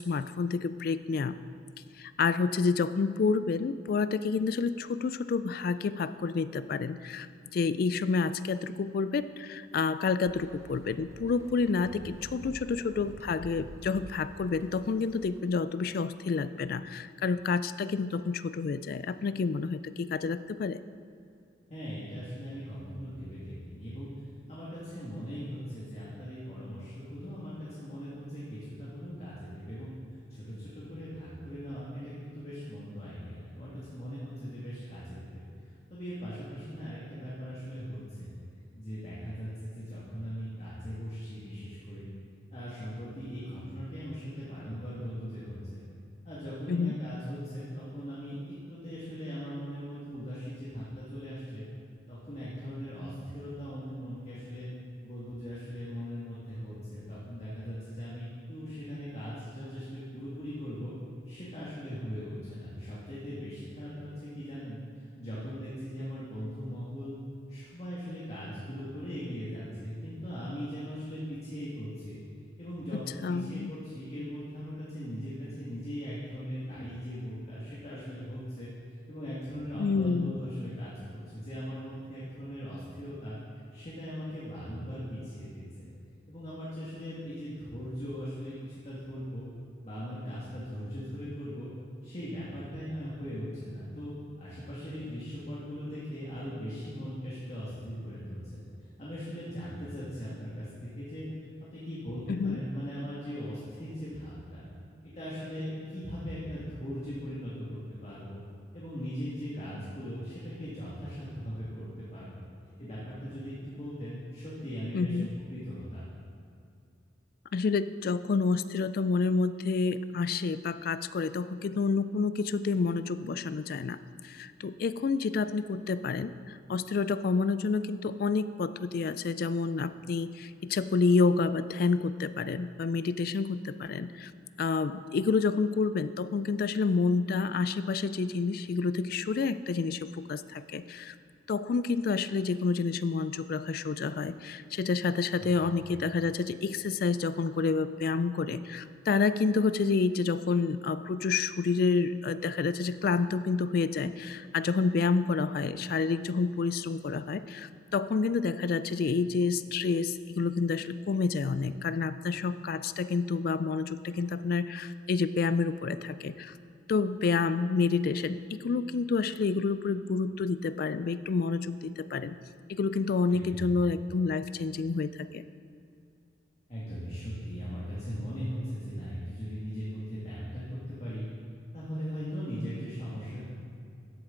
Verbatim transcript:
Smartphone থেকে break নেওয়া। আর হচ্ছে যে যখন পড়বেন, পড়াটাকে কিন্তু আসলে ছোট ছোট ভাগে ভাগ করে নিতে পারেন, যে এই সময় আজকে এতটুকু পড়বেন, কালকে এতটুকু পড়বেন। পুরোপুরি না থেকে ছোট ছোট ছোট ভাগে যখন ভাগ করবেন, তখন কিন্তু দেখবেন যে অত বেশি অস্থির লাগবে না, কারণ কাজটা কিন্তু তখন ছোট হয়ে যায়। আপনার কি মনে হয়, এটা কি কাজে লাগতে পারে? হ্যাঁ, এটা আসলে আমি কখনো ভেবে দেখিনি এবং আমার কাছে মনেই হচ্ছে যে আপনার এই পরামর্শগুলো আমার কাছে মনে হচ্ছে কিছুটা হলেও কাজে দেবে এবং ছোট, ছোট করে ভাগ করে নেওয়া এটা কিন্তু বেশ মন্দ আইডিয়া নয়। আমার কাছে মনে হচ্ছে যে বেশ কাজে দেবে। তবে এর পাশাপাশি না আরেকটা ব্যাপার আসলে হচ্ছে যে দেখা যাচ্ছে যে যখন আমি কাজে বসছি বিশেষ করে আ সম্প্রতি এই ঘটনাটাই আমার সাথে বারংবার হতো যে হচ্ছে আ যখন হুম, কিনা হুম। কাজ হচ্ছে তখন আমি একটুতেই আসলে আমার মনের মধ্যে উদাসী যে ভাবটা চলে আসছে, তখন এক ধরনের অস্থিরতা অনু মনকে আসলে বলব যে আসলে মনের মধ্যে হচ্ছে। তখন দেখা যাচ্ছে যে আমি একটু সেখানে কাজটা যে আসলে পুরোপুরি করব, সেটা আসলে হয়ে উঠছে না। সবচাইতে বেশি খারাপ লাগছে কি জানেন? যখন দেখছি যে আমার বন্ধু মহল সবাই আসলে কাজগুলো করে এগিয়ে যাচ্ছে। কিন্তু আমি যেন আসলে পিছিয়েই পড়ছি। এবং যখন আচ্ছা। পিছিয়ে পড়ছি এর মধ্যে আমার কাছে নিজের কাছে নিজেই এক ধরনের দায়ী যে বোধটা সেটা আসলে হচ্ছে এবং এক ধরনের হুম। অপরাধবোধও আসলে কাজ করছে যে আমার মধ্যে এক ধরনের অস্থিরতা সেটাই আমাকে বারংবার পিছিয়ে দিচ্ছে। এবং আমার যে আসলে এই যে ধৈর্য আসলে কিছুটা ধরবো বা আমার কাজটা ধৈর্য ধরে করব সেই ব্যাপারটাই না হয়ে উঠছে না। তো আশেপাশের এই দৃশ্যপটগুলো দেখে আরো বেশি মনকে আসলে অস্থির করে তুলছে। আমি আসলে জানতে চাচ্ছি আপনার কাছ থেকে যে আপনি কি বলতে হুম, হুম। পারেন মানে আমার যে অস্থির যে ভাবটা, এটা আসলে কিভাবে একটা ধৈর্যে পরিণত করতে পারবো? এবং নিজের যে কাজগুলো সেটাকে যথাসাধ্যভাবে করতে পারবো। এই ব্যাপারটা যদি একটু বলতেন, সত্যিই আমি হুম, বেশ হুম। উপকৃত হতাম। আসলে যখন অস্থিরতা মনের মধ্যে আসে বা কাজ করে, তখন কিন্তু অন্য কোনো কিছুতে মনোযোগ বসানো যায় না। তো এখন যেটা আপনি করতে পারেন, অস্থিরতা কমানোর জন্য কিন্তু অনেক পদ্ধতি আছে। যেমন আপনি ইচ্ছা করলে ইয়োগা বা ধ্যান করতে পারেন বা মেডিটেশন করতে পারেন। আ এগুলো যখন করবেন, তখন কিন্তু আসলে মনটা আশেপাশে যে জিনিস সেগুলো থেকে সরে একটা জিনিসে ফোকাস থাকে। তখন কিন্তু আসলে যেকোনো জিনিসে মনোযোগ রাখা সোজা হয়। সেটার সাথে, সাথে অনেকে দেখা যাচ্ছে যে এক্সারসাইজ যখন করে বা ব্যায়াম করে, তারা কিন্তু হচ্ছে যে এই যে যখন আ প্রচুর শরীরের আ দেখা যাচ্ছে যে ক্লান্ত কিন্তু হয়ে যায়। আর যখন ব্যায়াম করা হয়, শারীরিক যখন পরিশ্রম করা হয়, তখন কিন্তু দেখা যাচ্ছে যে এই যে স্ট্রেস এগুলো কিন্তু আসলে কমে যায় অনেক। কারণ আপনার সব কাজটা কিন্তু বা মনোযোগটা কিন্তু আপনার এই যে ব্যায়ামের উপরে থাকে। তো ব্যায়াম, মেডিটেশন এগুলো কিন্তু আসলে এগুলোর উপরে গুরুত্ব দিতে পারেন বা একটু মনোযোগ দিতে পারেন। এগুলো কিন্তু অনেকের জন্য একদম লাইফ চেঞ্জিং হয়ে থাকে। একদমই সত্যি। আমার কাছে মনে হচ্ছে যে না একটু যদি নিজের মধ্যে ব্যায়ামটা করতে পারি, তাহলে হয়তো নিজের যে সমস্যা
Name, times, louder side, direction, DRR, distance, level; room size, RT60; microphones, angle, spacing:
voice 1, 0.0-1.4 2.0-7.3 7.5-20.8 46.7-47.0 72.9-73.7 79.8-80.3 102.3-102.6 114.9-115.3 117.5-134.3 134.6-141.1 141.5-166.5 166.9-172.4 172.7-175.4, left 4 dB, 50° left, 14 dB, 0.3 m, -29 dB
sound 1, 10.2-15.4, right 1 dB, 15° right, 0.7 m, -49 dB
voice 2, 21.7-24.1 24.5-29.9 30.3-38.3 38.8-42.1 42.5-45.8 46.2-51.6 52.1-54.7 55.0-60.9 61.3-67.2 67.5-72.2 72.6-78.7 79.1-85.9 86.3-89.5 89.8-91.7 92.0-94.1 94.4-98.6 99.0-101.3 101.6-104.7 105.0-108.4 108.7-112.3 112.8-115.2 115.5-116.0 145.7-145.8 173.3-173.7 176.7-181.3 181.7-183.4, equal, 35° left, -8 dB, 1.9 m, -39 dB
13.5 x 7.7 x 3.8 m, 2.4 s
head